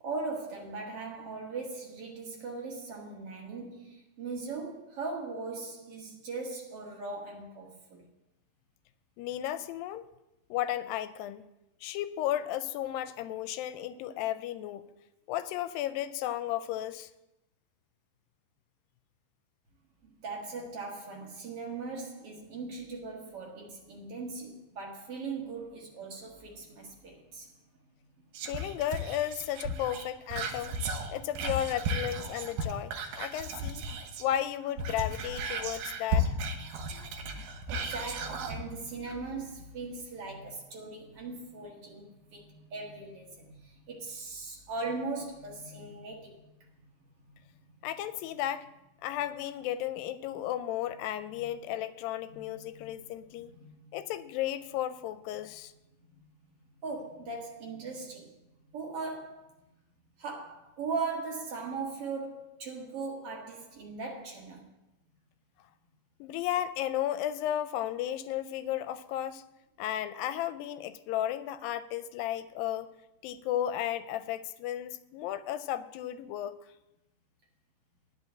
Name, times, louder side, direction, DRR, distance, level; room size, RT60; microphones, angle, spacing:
voice 1, 0.0-8.0 20.0-27.5 31.7-32.0 36.5-46.7 47.2-47.3 51.3-51.5 52.3-52.9 53.5-53.8 56.1-56.3 56.8-58.4 58.7-59.5 60.2-64.6, right 3 dB, 50° right, 0 dB, 2.2 m, -39 dB
voice 2, 9.2-10.1 10.5-11.5 11.8-14.9 15.3-17.1 28.5-30.8 31.1-33.8 34.2-36.4 47.8-48.7 49.0-53.5 53.9-55.7 66.2-69.4 69.8-72.9 73.2-76.6, left 12 dB, 85° left, 13 dB, 2.3 m, -34 dB
Whispering, 28.3-34.3 34.7-38.6 39.1-39.2, right 1 dB, 70° right, 2.1 m, -34 dB
10.5 x 5.7 x 7.5 m, 0.93 s
omnidirectional pair, 4.1 m